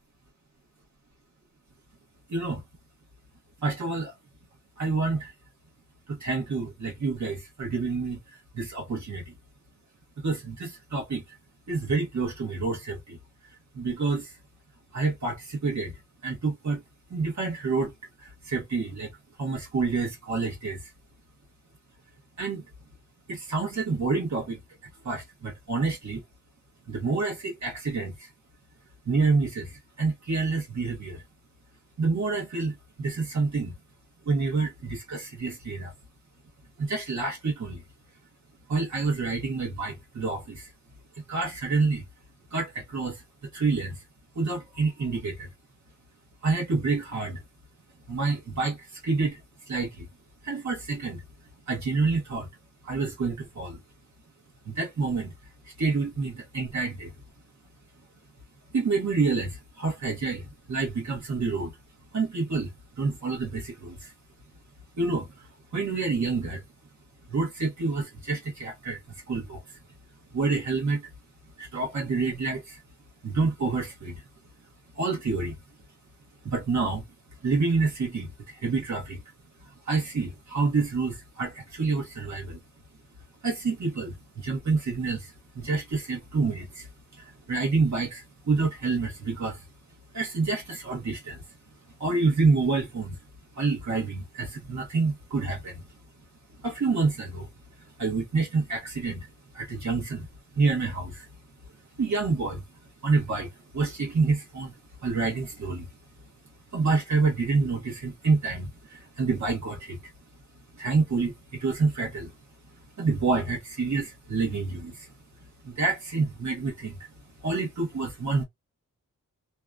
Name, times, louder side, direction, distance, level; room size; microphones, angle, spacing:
voice 1, 2.3-2.6 3.6-4.1 4.8-5.3 6.1-9.3 10.2-11.4 11.7-13.2 13.7-14.4 14.9-16.8 17.1-17.9 18.2-19.1 19.4-20.9 22.4-22.6 23.3-26.2 26.9-28.3 29.1-31.2 32.0-33.8 34.2-35.9 36.8-37.8 38.7-40.7 41.2-42.0 42.5-43.2 43.5-44.0 44.3-45.5 46.4-47.4 48.1-49.4 49.7-50.1 50.4-51.2 51.7-52.5 52.8-53.8 54.6-55.3 55.6-57.1 58.7-61.7 62.1-64.1 65.0-65.5 65.7-66.6 67.3-69.0 69.3-69.8 70.3-71.1 71.6-72.8 73.2-74.2 74.9-75.6 76.4-77.0 77.4-79.2 79.6-82.6 83.4-89.7 90.1-91.4 92.0-93.2 93.5-95.9 96.6-97.5 97.8-100.3 100.5-101.3 102.0-102.6 103.0-104.8 105.0-105.9 106.7-110.1 110.7-112.3 113.0-115.1 115.6-117.1 117.4-118.4, right 4 dB, 65° right, 1.0 m, -28 dB
2.7 x 2.2 x 2.3 m
wide cardioid pair, 120°, 30 cm